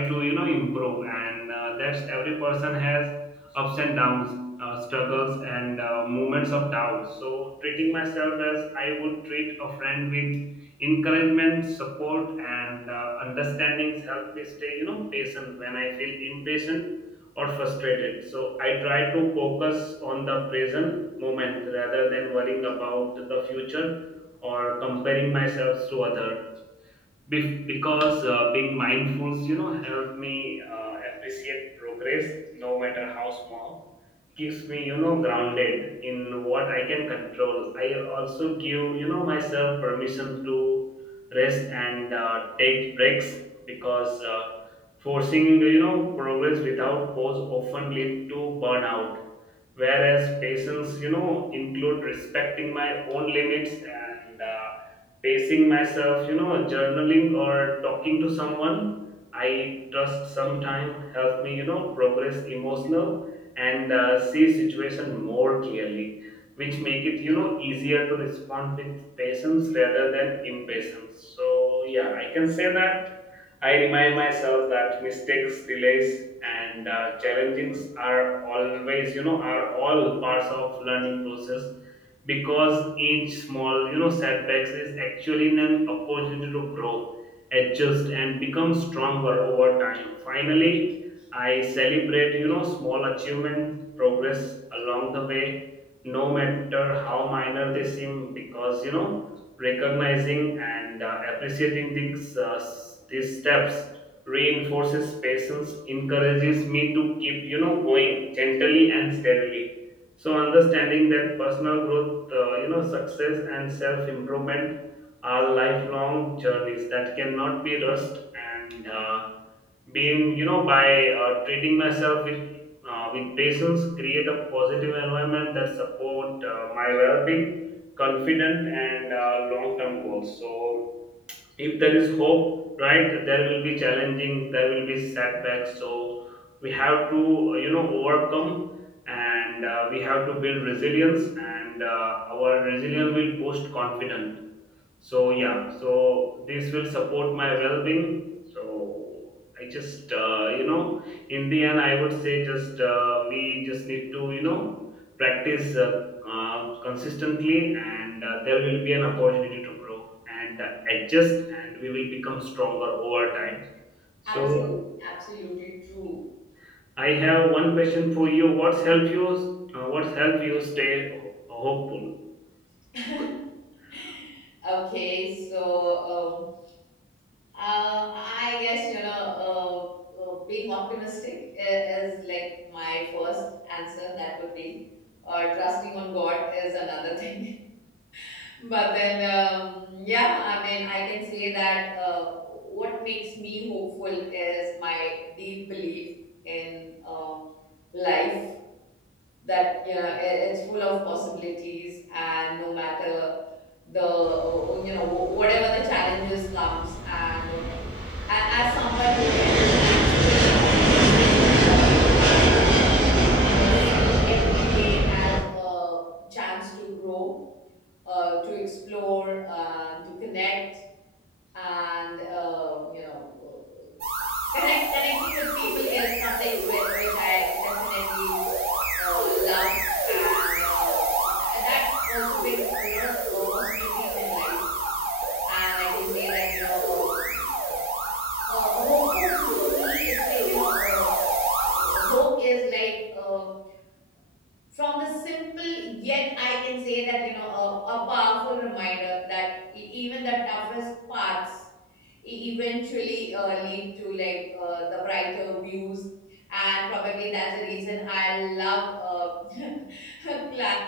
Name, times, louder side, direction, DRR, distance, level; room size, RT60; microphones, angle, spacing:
voice 1, 0.0-3.2 3.5-10.5 10.8-16.9 17.4-24.0 24.4-26.4 27.3-33.7 34.4-40.9 41.3-43.4 43.7-44.5 45.0-49.2 49.8-54.8 55.2-59.0 59.3-63.2 63.6-66.3 66.6-73.0 73.3-81.7 82.2-87.1 87.5-90.9 91.3-95.6 96.0-99.2 99.6-103.8 104.3-109.7 110.2-114.8 115.2-119.3 119.9-122.5 122.8-127.6 128.0-130.8 131.6-136.4 136.6-138.7 139.1-144.4 145.0-148.2 148.6-149.2 149.6-154.7 155.2-163.6 164.3-164.7 167.0-172.2 173.2-173.3, equal, 5° right, -1 dB, 0.4 m, -25 dB
voice 2, 164.3-166.2 172.9-173.5 173.9-176.4 177.5-184.8 185.2-187.5 188.1-196.1 196.4-197.4 197.9-198.4 199.4-203.4 203.8-213.1 213.5-216.0 216.3-217.4 218.1-220.7 221.5-223.9 224.5-228.4 228.9-234.6 235.5-237.7 238.5-241.2 241.6-243.5 244.8-251.6 252.2-256.0 256.5-260.7, equal, 80° left, -3 dB, 1.1 m, -28 dB
sound 1, 204.5-215.4, right 1 dB, 90° right, 1.0 m, -21 dB
sound 2, 224.0-242.3, right 2 dB, 55° right, 0.5 m, -27 dB
4.1 x 2.1 x 2.9 m, 0.99 s
head